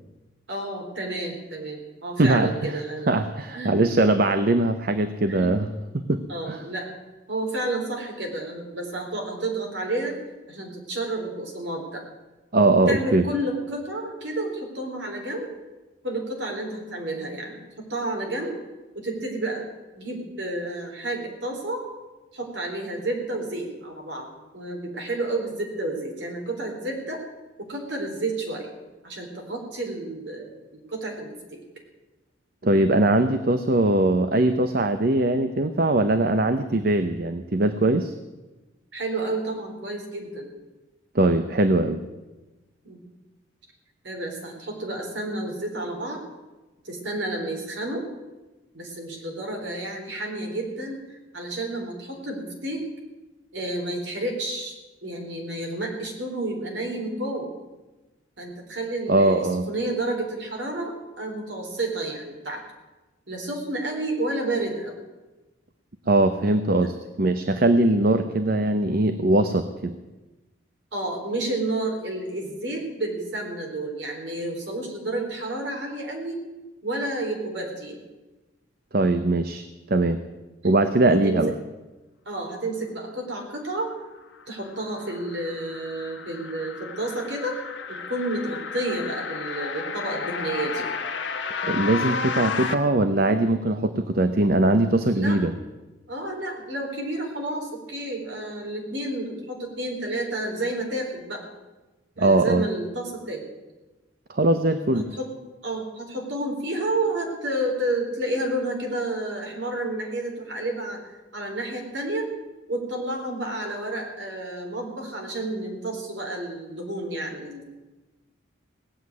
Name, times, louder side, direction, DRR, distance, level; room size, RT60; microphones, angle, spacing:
voice 1, 0.5-3.1 3.5-3.8 5.3-5.5 6.3-6.9 7.3-10.2 10.5-12.0 12.9-15.5 16.0-18.5 18.9-19.6 19.9-21.8 22.3-24.3 24.5-27.2 27.6-28.7 29.0-31.6 38.9-40.5 42.8-43.0 44.0-46.2 46.8-48.0 48.7-52.8 53.5-54.7 55.0-57.5 58.4-62.6 63.3-65.0 67.5-67.8 70.9-76.4 76.8-78.0 81.1-81.4 82.3-83.9 84.5-87.6 87.9-90.9 95.1-95.4 96.1-101.4 102.2-103.4 104.9-105.3 105.6-111.0 111.3-112.3 112.7-117.6, right 1 dB, 65° right, 1 dB, 4.0 m, -30 dB
voice 2, 2.2-2.8 3.1-6.2 6.5-6.6 12.5-13.2 32.6-38.1 41.1-42.0 59.1-59.7 66.1-69.9 78.9-80.2 80.6-81.5 91.6-95.5 102.2-102.6 104.3-105.1, right 2 dB, 50° right, 9 dB, 0.7 m, -21 dB
sound 1, 84.4-92.7, left 5 dB, 70° left, 1.4 m, -32 dB
18.0 x 8.0 x 9.5 m, 1.1 s
head